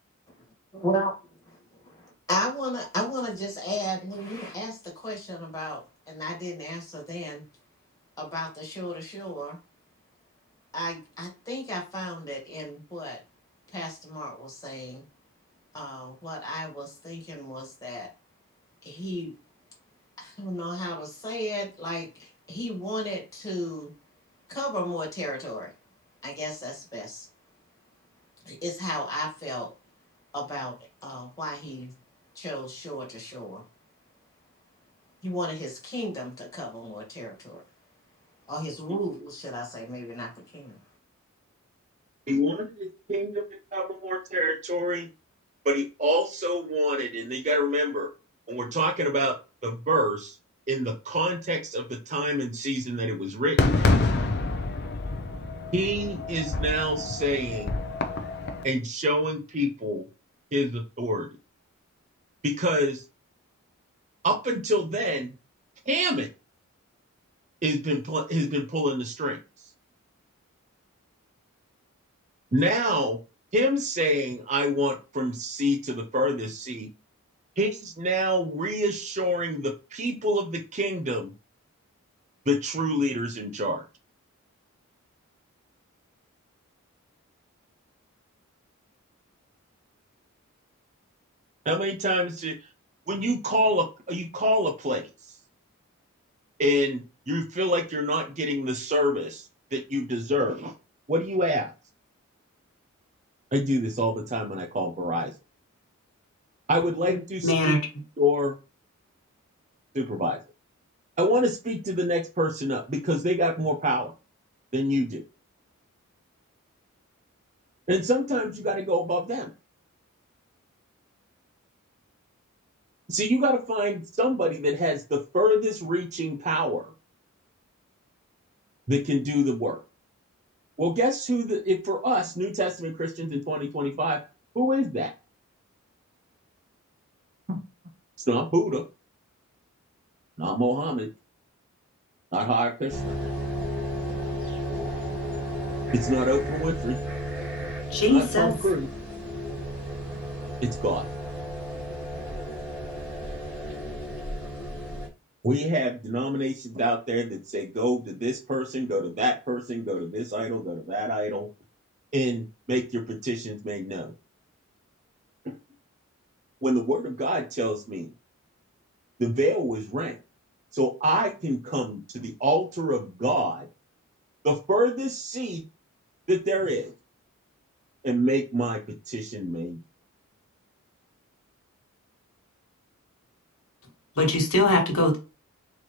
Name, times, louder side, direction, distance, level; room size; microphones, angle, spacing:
voice 1, 0.7-1.1 1.5-1.6 1.8-7.4 8.2-9.6 10.7-13.2 13.7-15.0 15.7-18.1 18.8-19.3 20.2-23.9 24.5-25.7 26.2-27.2 28.4-29.7 30.3-30.8 31.0-31.9 32.3-33.6 35.2-37.6 38.5-40.8, equal, 15° left, 1.7 m, -34 dB
voice 2, 42.3-45.1 45.7-48.1 48.5-49.4 49.6-50.3 50.7-53.9 55.7-57.8 58.6-60.1 60.5-61.3 62.4-63.0 64.2-65.3 65.9-66.3 67.6-69.4 72.5-73.2 73.5-76.9 77.6-81.3 82.5-83.8 91.7-92.6 93.1-95.1 96.6-99.4 99.7-100.7 101.1-101.7 103.5-105.3 106.7-107.8 108.2-108.6 109.9-110.4 111.2-114.1 114.7-115.2 117.9-119.5 123.1-126.9 128.9-129.8 130.8-134.2 134.5-135.1 137.5-137.6 138.3-138.8 140.4-141.1 142.3-143.2 145.9-147.0 148.1-148.9 150.6-151.1 155.4-161.5 162.1-164.1 166.6-168.1 169.2-170.2 170.7-173.7 174.4-175.6 176.3-176.9 178.0-178.8 179.1-179.8, equal, 30° right, 0.6 m, -26 dB
Fireworks, 53.6-58.6, left 2 dB, 50° left, 0.6 m, -27 dB
voice 3, 107.1-107.8 147.9-148.5 184.2-185.2, left 1 dB, 85° left, 1.6 m, -22 dB
sound 1, 142.9-155.1, equal, 10° right, 2.5 m, -33 dB
4.3 x 3.9 x 3.1 m
head